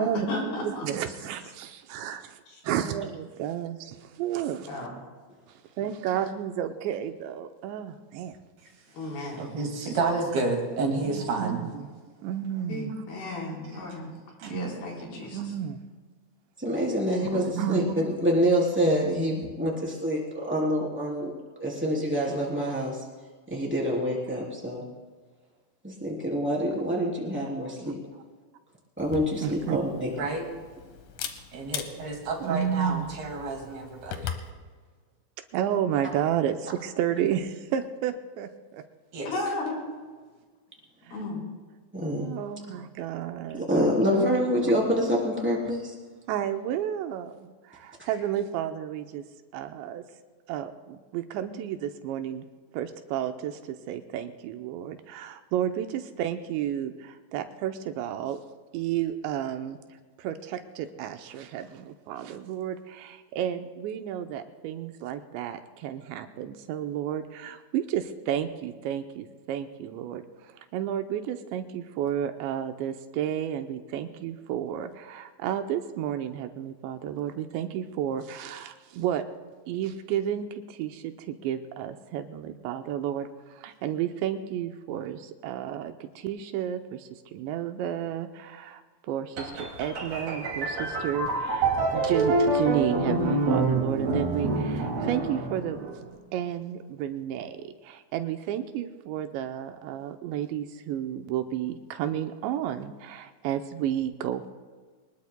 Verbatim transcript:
Gosh. Oh. Thank God he's okay, though. Oh, man. Amen. God is good, and he is fine. Mm-hmm. Amen. Yes, thank you, Jesus. Mm-hmm. It's amazing that he wasn't asleep, but, but Neil said he went to sleep on the on as soon as you guys left my house, and he didn't wake up. So I was thinking, why did why didn't you have more sleep? Why wouldn't you sleep all night? Right? And it's, and it's up right now, terrorizing everybody. Oh my God! It's six thirty. Yes. Mm. Oh my God. Uh, Laverne, would you open us up in prayer, please? I will. Heavenly Father, we just uh, uh, we come to you this morning. First of all, just to say thank you, Lord. Lord, we just thank you that first of all you um, protected Asher, Heavenly Father, Lord. And we know that things like that can happen. So, Lord, we just thank you, thank you, thank you, Lord. And, Lord, we just thank you for uh, this day, and we thank you for uh, this morning, Heavenly Father. Lord, we thank you for what you've given Katisha to give us, Heavenly Father, Lord. And we thank you for uh, Katisha, for Sister Nova, for Sister Edna, and for Sister Jan- Janine, Heavenly Father, Lord. And then we thank you for the, and Renee. And we thank you for the uh, ladies who will be coming on as we go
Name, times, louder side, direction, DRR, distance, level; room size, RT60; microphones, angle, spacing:
voice 1, 0.0-0.9 2.5-2.9 4.7-4.9 8.9-9.4 9.8-10.0 12.7-14.1 14.5-15.4 17.2-17.5 39.3-40.0 41.1-41.4, left 2 dB, 65° left, -3 dB, 5.9 m, -34 dB
voice 2, 0.6-2.3 2.6-4.7 5.5-8.3 11.0-11.9 12.2-13.0 14.4-14.7 15.3-15.8 17.3-18.0 29.4-30.0 32.4-33.1 35.5-38.8 41.1-41.2 42.0-43.6 44.1-44.4 44.6-44.7 46.3-49.2 49.5-50.0 50.5-52.5 52.7-58.4 58.7-59.8 60.2-79.2 79.7-95.9 96.3-104.5, right 10 dB, 85° right, 7 dB, 2.9 m, -32 dB
voice 3, 9.4-11.6 14.4-14.5 30.2-30.5 31.5-34.3 39.1-39.3, right 3 dB, 65° right, 1 dB, 4.0 m, -30 dB
voice 4, 16.6-21.3 21.6-23.0 23.5-24.8 25.8-28.0 29.0-30.1 41.9-42.3 43.5-45.9 48.0-48.1, equal, 5° right, -4 dB, 2.4 m, -26 dB
Camera, 29.0-34.5, left 8 dB, 80° left, 1.9 m, -40 dB
sound 1, 89.4-96.1, right 2 dB, 40° right, 2.9 m, -27 dB
24.0 x 20.0 x 2.2 m, 1.4 s
omnidirectional pair, 5.2 m